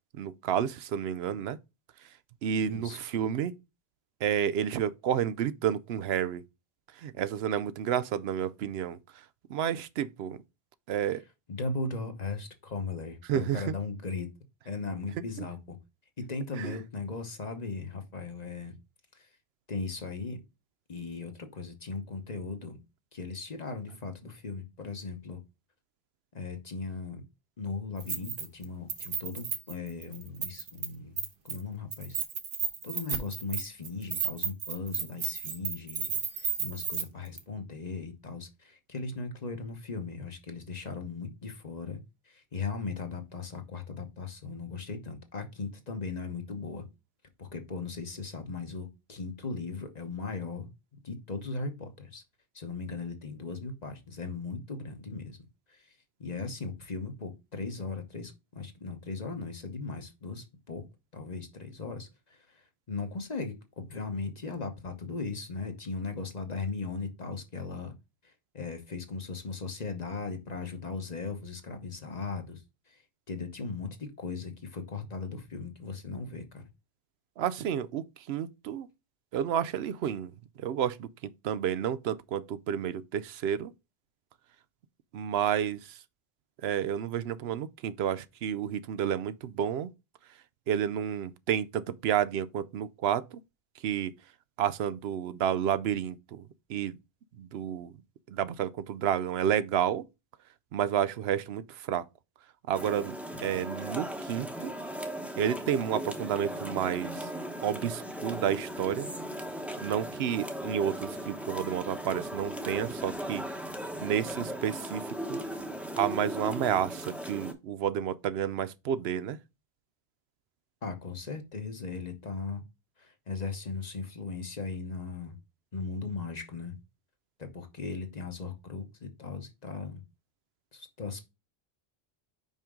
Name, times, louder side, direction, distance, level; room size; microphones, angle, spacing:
voice 1, 0.2-1.6 2.4-3.5 4.2-6.4 7.0-9.0 9.5-10.4 10.9-11.2 13.3-13.7 16.6-16.8 77.4-78.9 79.3-80.3 80.6-83.7 85.1-86.0 86.6-89.9 90.7-93.4 93.8-94.1 94.6-96.4 96.7-97.0 97.4-97.9 98.3-100.0 100.7-102.0 102.7-104.7 105.4-107.3 107.6-109.1 109.8-113.4 114.0-115.4 116.0-119.4, right 9 dB, 80° right, 0.8 m, -30 dB
voice 2, 2.6-3.0 11.5-14.3 14.6-15.8 16.2-18.8 19.1-19.3 19.7-20.4 20.9-22.8 23.1-25.4 26.3-27.2 27.6-32.2 32.8-42.0 42.3-46.9 47.4-50.7 51.0-52.2 52.5-55.4 55.7-55.9 56.2-60.8 61.1-67.9 68.2-72.6 72.9-73.0 73.3-76.6 120.8-122.6 123.0-125.4 125.7-126.7 127.4-130.0 130.7-131.2, left 4 dB, 45° left, 1.1 m, -38 dB
Keys jangling, 28.0-28.6 28.9-30.9 31.2-31.6 31.9-37.0 37.4-37.5, right 6 dB, 60° right, 1.1 m, -33 dB
sound 1, 102.7-117.5, equal, ahead, 0.9 m, -38 dB
5.4 x 5.1 x 3.6 m
omnidirectional pair, 1.0 m